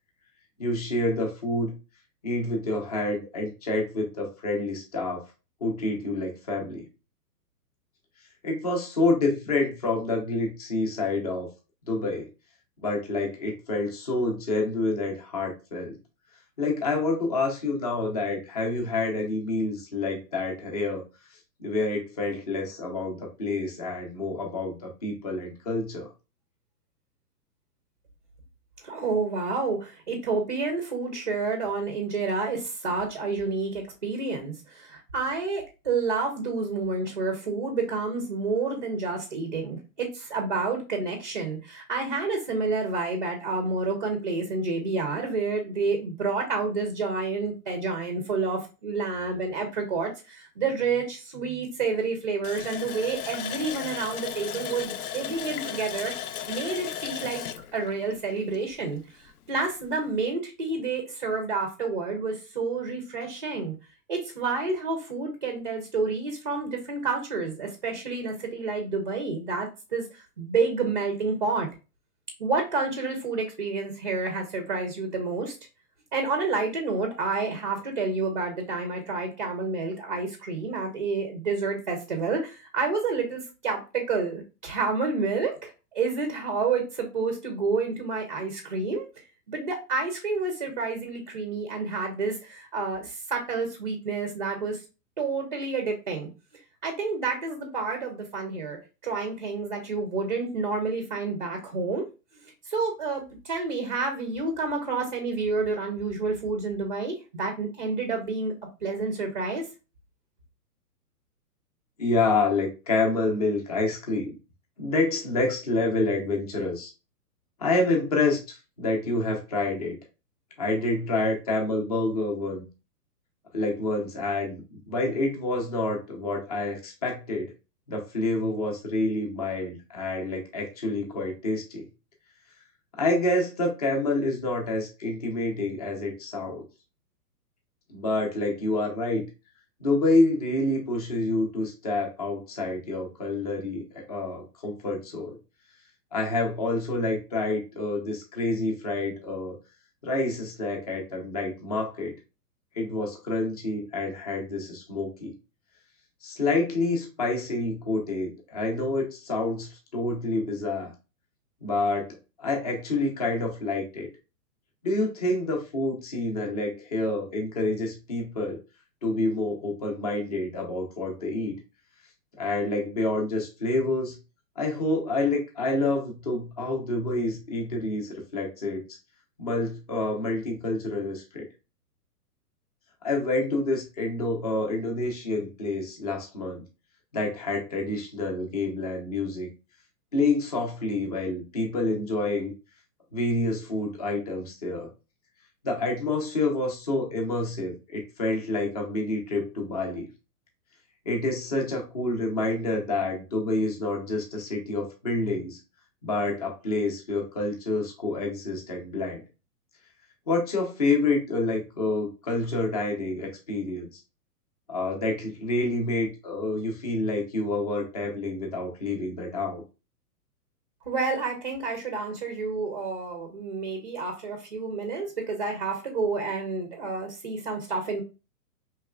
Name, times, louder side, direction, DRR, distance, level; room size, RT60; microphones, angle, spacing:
voice 1, 0.6-1.7 2.2-5.2 5.6-6.8 8.4-11.5 11.9-12.3 12.8-15.9 16.6-21.0 21.6-26.1 112.0-114.4 114.8-116.9 117.6-120.0 120.6-122.6 123.5-127.5 127.9-131.9 133.0-136.6 137.9-139.2 139.8-145.4 146.1-149.6 150.0-152.1 152.7-155.3 156.2-160.9 161.6-164.1 164.8-168.6 169.0-171.6 172.4-174.2 174.6-179.0 179.4-181.4 183.0-186.6 187.1-189.5 190.1-192.5 193.1-194.9 195.6-200.1 201.1-205.6 206.0-209.2 210.3-214.0 214.7-219.6, left 2 dB, 25° left, 1 dB, 0.6 m, -28 dB
voice 2, 28.8-56.2 56.5-57.4 57.7-63.7 64.1-71.7 72.4-75.6 76.1-89.1 89.5-94.8 95.2-96.3 96.8-102.0 102.3-108.5 108.8-109.6 220.9-228.0, right 4 dB, 30° right, 5 dB, 0.5 m, -29 dB
Water tap faucet, 52.4-58.9 59.3-59.4 59.8-60.0, left 10 dB, 70° left, 0.5 m, -36 dB
4.6 x 3.2 x 2.3 m, 0.30 s
hypercardioid pair, 165°, 48 cm